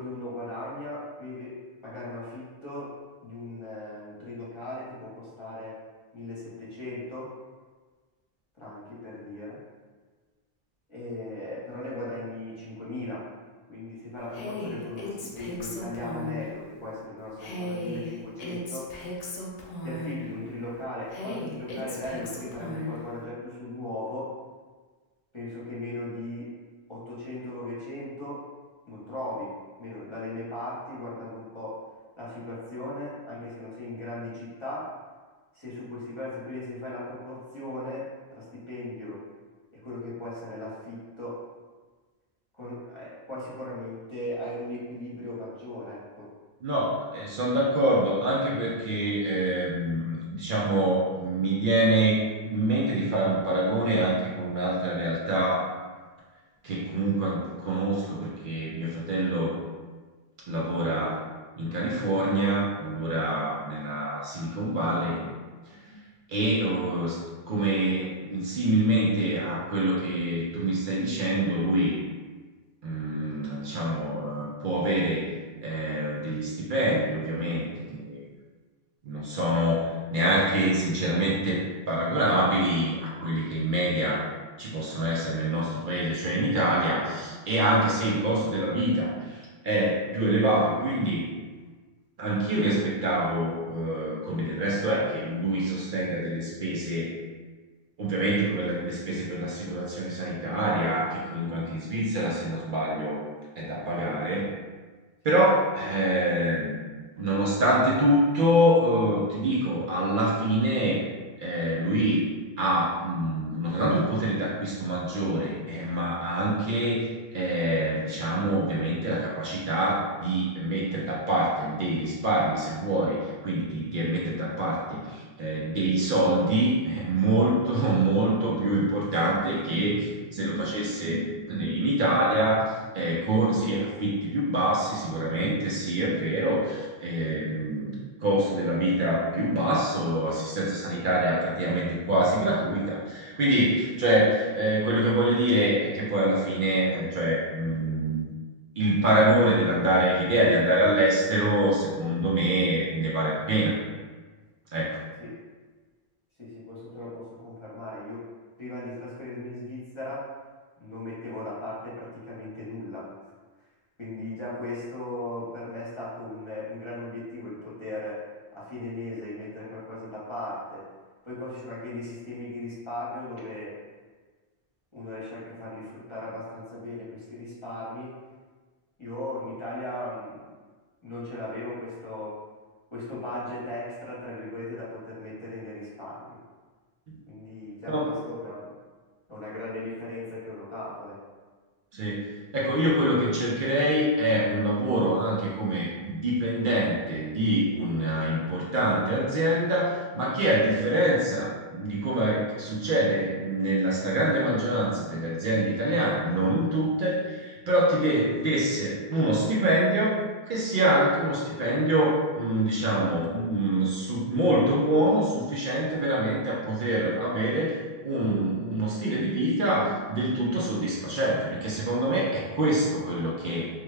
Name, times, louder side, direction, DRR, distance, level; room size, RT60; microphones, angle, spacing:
voice 1, 0.0-3.0 3.2-5.8 6.1-7.3 8.6-9.6 10.9-13.2 13.7-18.9 19.8-24.3 25.3-26.5 26.9-28.4 28.9-29.5 29.8-31.8 32.2-34.9 35.5-39.2 39.8-41.4 42.5-46.3 104.0-104.1 155.2-155.4 156.4-158.2 158.6-160.3 160.8-163.1 164.0-168.2 168.5-170.8 171.2-173.8 174.9-178.1 179.0-180.4 181.0-182.3 182.9-186.4 187.3-188.7 189.3-191.2, left 1 dB, 30° left, -9 dB, 0.9 m, -37 dB
Female speech woman speaking, 14.3-16.5 17.4-20.3 21.1-23.0, left 1 dB, 75° left, 0.8 m, -36 dB
voice 2, 46.6-55.7 56.6-59.6 60.5-61.2 61.6-65.3 65.7-66.0 66.3-67.2 67.5-72.0 72.8-75.3 75.6-78.2 79.0-84.3 84.6-91.3 92.2-97.1 98.0-103.2 103.6-104.5 105.2-106.7 107.2-111.1 111.4-112.3 112.6-117.1 117.3-148.2 148.8-153.8 154.7-155.0 187.1-187.2 187.9-188.1 191.9-192.3 192.5-210.2 210.5-223.7, right 1 dB, 60° right, -5 dB, 0.7 m, -25 dB
3.3 x 2.2 x 3.2 m, 1.4 s
omnidirectional pair, 1.0 m